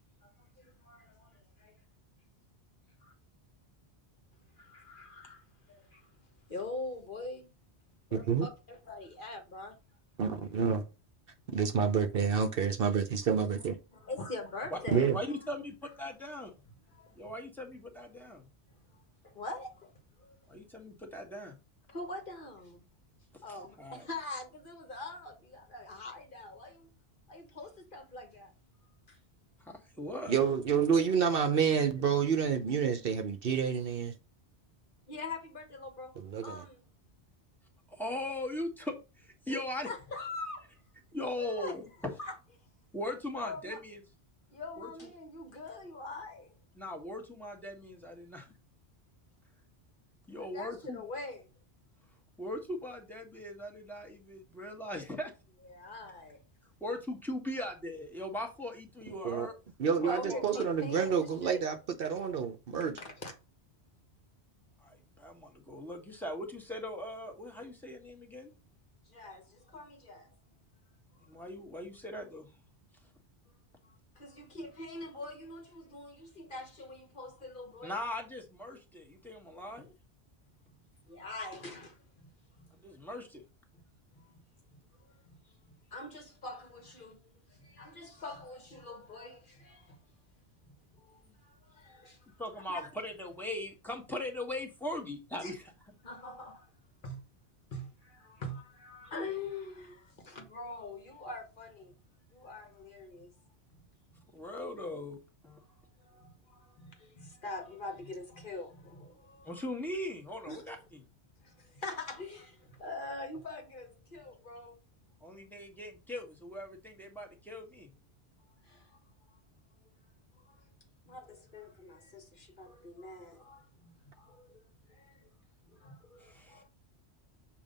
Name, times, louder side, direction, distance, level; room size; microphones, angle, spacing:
voice 1, 0.2-1.8 3.0-3.1 4.6-6.1 6.5-7.5 8.1-9.8 13.9-15.4 16.9-17.3 18.9-20.6 21.9-22.8 23.4-26.9 27.3-28.5 29.1-29.2 31.4-31.6 35.1-36.9 39.5-40.8 41.4-41.8 42.2-42.4 43.4-43.8 44.5-46.5 50.3-51.5 55.7-56.4 59.8-61.6 62.8-63.3 69.1-70.3 74.1-77.9 81.1-82.3 82.5-82.7 84.2-84.4 84.7-85.4 85.6-90.0 90.6-92.4 92.7-92.9 95.4-95.5 96.0-96.7 97.0-97.2 97.7-101.9 102.3-103.3 106.0-109.7 110.4-110.8 111.4-114.8 118.6-119.0 120.5-120.6 121.0-125.3 125.7-126.7, left 2 dB, 50° left, 1.3 m, -44 dB
voice 2, 8.1-8.5 10.2-10.8 11.5-13.8 14.9-15.2 30.3-34.1 36.2-36.6 59.2-59.5 59.8-63.0, right 6 dB, 60° right, 0.8 m, -29 dB
voice 3, 15.1-16.5 17.1-18.4 20.5-21.6 23.8-24.1 29.6-30.3 37.9-39.9 41.1-41.8 42.9-44.0 44.8-44.9 46.7-48.5 50.3-51.0 52.4-55.3 56.8-59.6 60.0-60.8 64.8-68.5 71.2-72.5 77.8-79.9 82.7-83.4 92.4-95.6 104.3-105.6 109.4-111.0 115.2-117.9 126.2-126.6, left 1 dB, ahead, 1.4 m, -40 dB
6.9 x 2.8 x 5.3 m
omnidirectional pair, 1.1 m